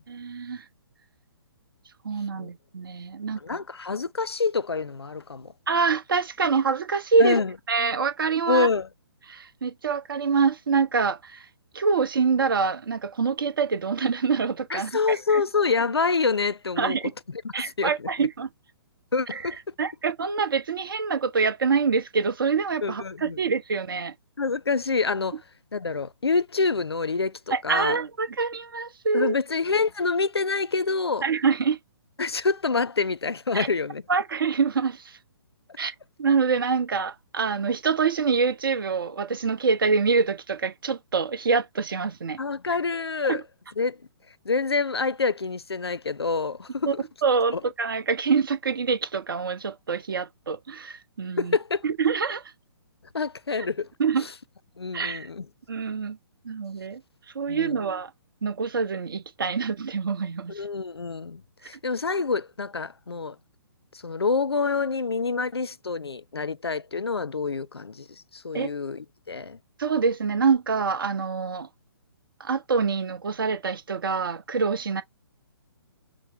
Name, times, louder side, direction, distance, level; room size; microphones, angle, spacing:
voice 1, 0.1-0.6 2.0-3.4 5.7-7.4 7.7-8.7 9.3-11.5 11.7-15.4 16.8-17.1 17.5-18.5 19.3-19.4 19.8-24.1 27.5-29.3 31.2-31.8 33.5-33.7 34.1-35.2 35.8-35.9 36.2-42.4 43.3-43.4 46.9-47.0 47.2-51.6 51.8-52.4 54.0-54.2 54.9-55.3 55.7-56.2 56.4-57.0 57.3-58.1 58.4-60.5 68.5-68.7 69.8-71.7 72.4-75.0, right 5 dB, 60° right, 0.8 m, -25 dB
voice 2, 3.4-5.5 7.2-7.6 8.5-8.9 14.7-17.0 17.4-18.1 19.1-19.7 22.8-23.4 24.4-25.4 25.7-28.0 29.1-31.2 32.2-34.0 42.4-43.4 43.8-44.0 44.4-47.0 47.5-47.6 51.4-51.8 53.1-53.9 54.2-54.3 54.8-55.5 57.5-57.8 60.5-63.4 63.9-69.6, left 4 dB, 80° left, 0.4 m, -27 dB
6.0 x 2.1 x 4.1 m
figure-of-eight pair, 130°, 13 cm